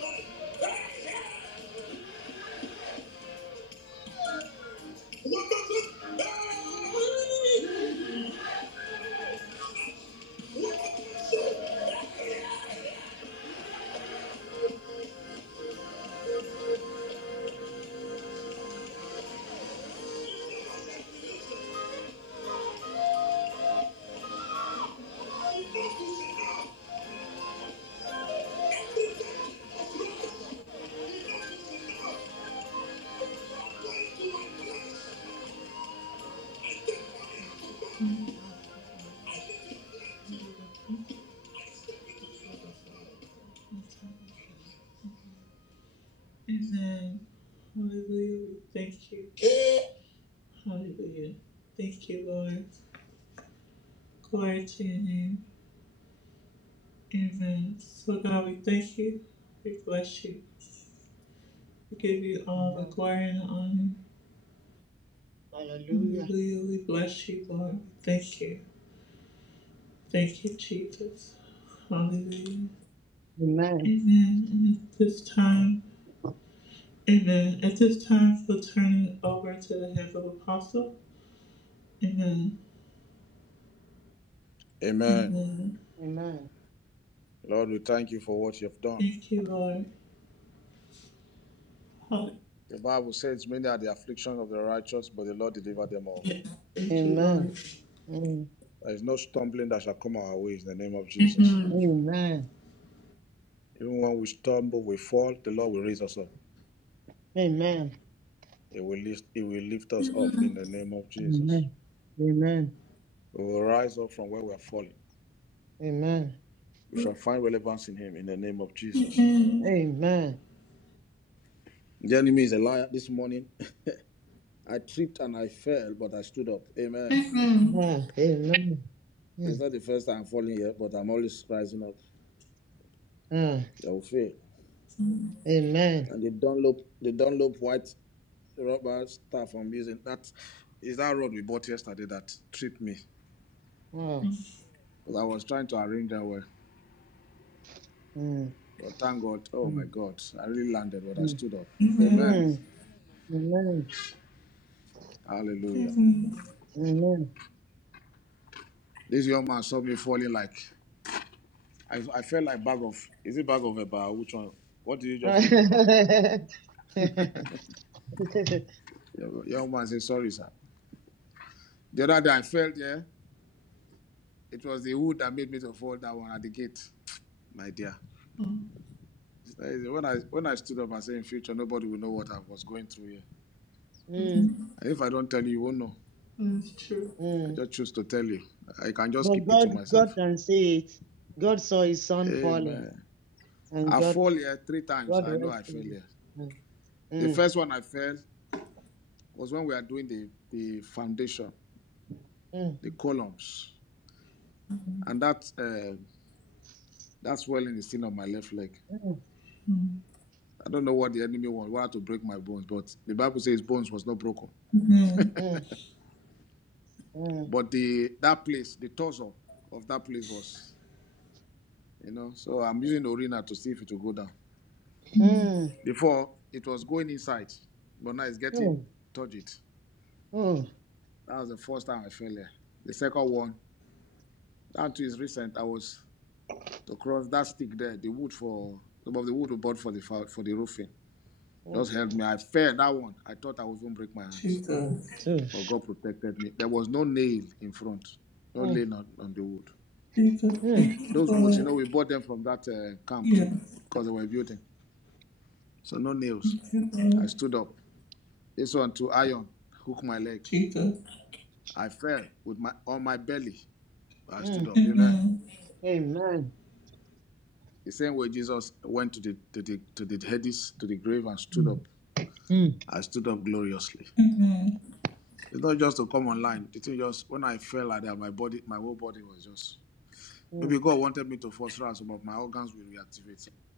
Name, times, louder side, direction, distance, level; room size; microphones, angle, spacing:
voice 1, 0.0-44.7 45.0-45.4 46.5-47.2 47.7-49.9 50.6-51.3 51.8-52.6 54.3-55.4 57.1-59.2 59.6-60.4 62.0-64.0 65.9-68.6 70.1-72.8 73.8-75.8 76.6-80.9 82.0-82.6 85.1-85.8 89.0-89.9 90.9-91.1 92.0-92.3 96.2-97.8 101.2-101.9 102.7-102.8 110.0-110.5 110.7-110.8 116.9-117.1 118.9-119.7 127.1-127.9 135.0-135.3 144.2-144.6 151.8-152.4 155.7-156.5 178.4-178.6 184.2-184.7 186.4-187.1 198.5-198.6 204.7-205.0 209.7-210.0 214.7-215.3 215.7-215.9 220.2-220.4 225.1-225.8 244.3-245.3 250.2-251.6 253.2-253.6 256.4-257.3 260.5-261.2 264.7-265.4 274.2-275.0, left 1 dB, 85° left, 1.3 m, -29 dB
voice 2, 65.5-66.2 73.4-73.9 76.2-76.3 86.0-86.5 96.9-97.4 98.1-98.5 101.7-102.5 107.4-107.9 111.2-111.7 112.2-112.7 115.8-116.3 119.7-120.4 127.7-128.8 129.4-129.6 133.3-133.7 135.5-136.1 143.9-144.2 148.2-148.5 149.6-149.8 151.2-151.4 152.1-152.5 153.3-153.8 156.8-157.3 165.2-166.5 167.0-167.3 168.2-168.6 184.1-184.5 187.2-187.6 189.2-190.8 191.4-192.7 193.7-194.1 195.1-195.8 196.4-196.5 197.1-197.4 202.5-202.8 209.0-209.2 215.4-215.6 217.2-217.5 225.2-225.7 228.5-228.8 230.3-230.7 236.5-236.6 241.7-241.8 245.3-245.7 248.6-248.8 250.6-250.8 264.4-264.7 265.8-266.5 271.5-271.7 272.2-272.7 280.5-280.7, right 5 dB, 50° right, 0.3 m, -26 dB
voice 3, 84.8-85.3 87.4-89.0 92.7-96.2 98.8-101.3 103.8-106.3 108.7-111.6 113.3-114.9 116.9-119.0 122.0-124.0 124.7-127.2 128.4-128.5 129.4-131.9 133.8-134.3 136.1-136.8 137.0-137.8 138.6-143.0 145.1-146.5 148.8-151.7 152.0-152.4 152.8-153.4 153.8-154.2 155.2-155.9 157.4-157.5 158.5-158.7 159.1-160.7 161.0-161.3 161.9-164.5 164.9-165.8 167.0-167.6 168.3-168.4 168.9-170.5 171.4-173.1 174.5-177.2 177.5-178.0 179.5-183.2 184.8-185.9 187.5-190.0 192.2-193.0 193.8-196.1 197.2-198.2 199.4-201.5 202.8-203.7 205.1-206.1 207.2-208.7 210.7-214.5 215.2-215.3 217.4-219.3 219.7-220.7 222.0-224.3 225.8-226.3 226.5-227.6 228.0-228.8 229.1-229.6 231.3-232.5 232.8-233.6 234.7-236.0 236.9-238.8 239.1-240.9 241.7-244.4 245.5-248.2 248.5-249.6 251.1-253.5 253.9-254.6 255.8-256.5 257.2-257.7 258.6-259.5 259.8-260.4 261.7-263.6 264.3-265.1 267.9-271.8 272.9-274.1 275.5-279.8 280.1-283.5, left 6 dB, 55° left, 0.3 m, -31 dB
13.5 x 6.8 x 2.3 m
head